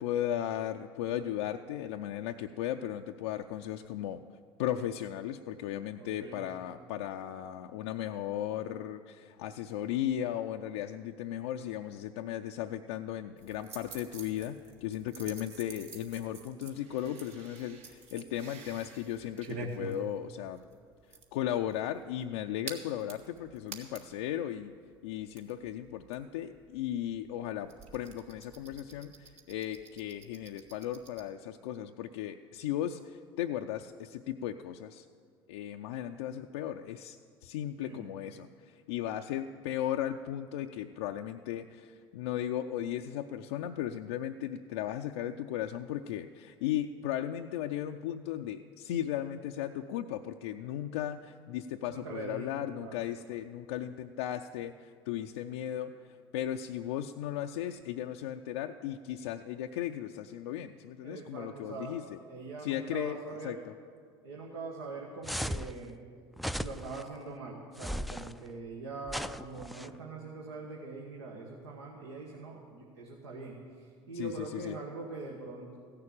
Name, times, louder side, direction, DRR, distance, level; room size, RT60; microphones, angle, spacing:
voice 1, 0.0-4.2 4.6-20.6 21.3-24.7 25.0-35.1 35.5-55.9 56.3-62.2 62.6-63.7 74.1-74.8, left 11 dB, 80° left, 4 dB, 0.4 m, -36 dB
voice 2, 6.0-6.4 37.8-38.1 39.1-39.2 51.8-52.5 52.8-53.0 61.0-62.0 62.3-63.5 64.2-66.0 66.6-75.8, right 3 dB, 90° right, -2 dB, 1.5 m, -43 dB
sound 1, 13.4-24.2 24.6-24.7 24.9-31.2, right 3 dB, 60° right, 1.6 m, -48 dB
sound 2, 65.2-65.7 66.4-67.0 67.8-68.3 69.1-69.9, equal, ahead, 0.3 m, -36 dB
15.0 x 6.7 x 8.7 m, 2.1 s
hypercardioid pair, 75°, 13 cm